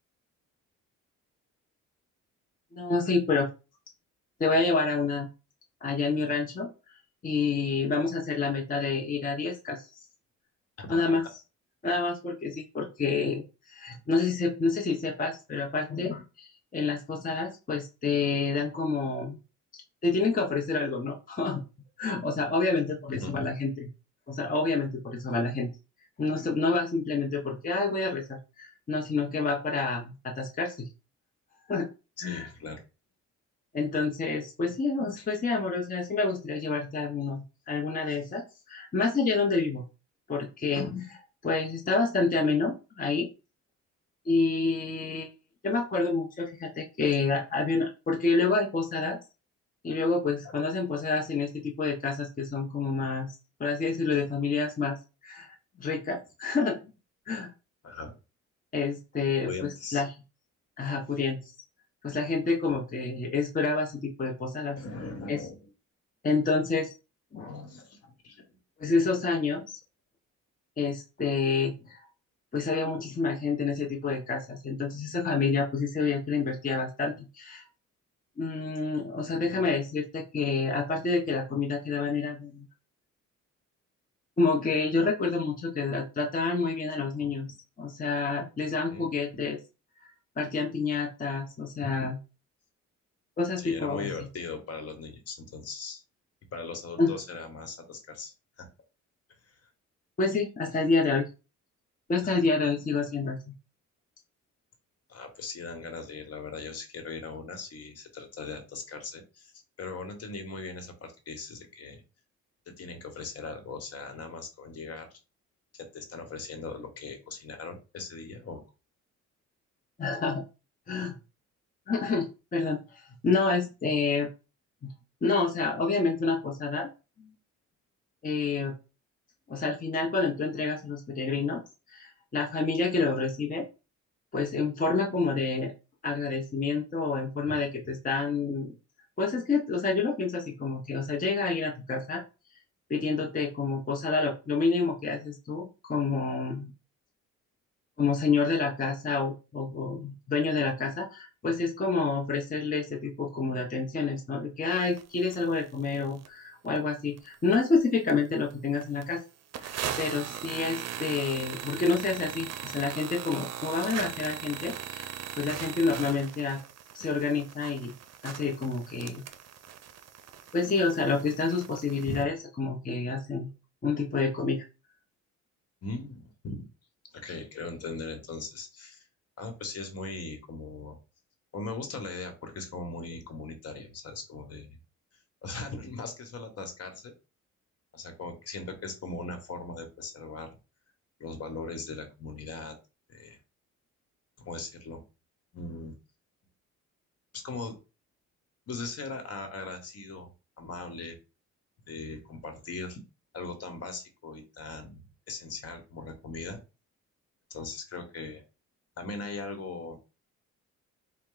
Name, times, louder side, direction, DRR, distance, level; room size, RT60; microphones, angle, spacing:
voice 1, 2.7-3.5 4.4-5.3 5.8-6.7 7.2-9.9 10.9-11.2 11.8-19.4 19.7-21.6 22.0-23.9 24.3-25.7 26.2-30.9 31.7-31.9 32.2-32.5 33.7-39.8 40.3-43.3 44.3-45.3 45.6-49.2 49.8-53.3 53.6-56.8 57.3-57.5 58.7-60.1 60.8-61.5 62.0-64.8 65.3-65.4 66.2-66.9 67.3-67.5 68.8-69.8 70.8-72.0 72.5-77.7 78.4-82.7 84.4-87.5 87.8-89.6 90.4-92.2 93.4-94.1 97.0-97.1 100.2-101.3 102.1-103.4 120.0-120.4 120.9-121.1 121.9-124.3 124.8-124.9 125.2-126.9 127.2-127.3 128.2-128.7 129.5-131.6 131.9-133.7 134.3-135.7 136.0-138.7 139.2-142.2 142.9-146.7 148.0-159.2 159.6-159.7 160.0-166.6 166.9-167.9 168.2-169.2 170.5-173.5 173.8-174.6, left 4 dB, 30° left, 1 dB, 0.7 m, -28 dB
voice 2, 10.8-11.3 23.1-23.5 32.2-32.8 35.2-35.3 50.4-50.6 57.8-58.2 59.5-60.0 64.8-65.6 67.4-68.5 88.9-89.1 93.6-96.0 96.5-98.7 99.4-99.5 102.2-102.3 105.1-109.5 109.8-112.0 112.7-115.2 115.9-118.6 137.5-137.6 137.8-137.9 172.1-172.2 175.8-176.7 177.1-179.0 179.4-181.0 181.5-184.8 185.4-187.1 187.9-190.5 191.2-192.8 193.1-193.4 194.4-195.0 195.5-195.9 197.4-197.7 198.7-200.3 200.6-201.2 201.9-203.0 203.3-206.6 207.5-208.4 209.0-210.0, left 3 dB, 55° left, 6 dB, 1.1 m, -39 dB
sound 1, 155.0-155.1 155.3-155.4 155.9-156.3 156.8-156.9 157.2-157.8 158.1-158.2 158.5-158.6 158.8-159.0 159.5-172.2, right 9 dB, 55° right, 0.6 m, -39 dB
4.1 x 2.2 x 3.8 m, 0.30 s
cardioid pair, 90°, 30 cm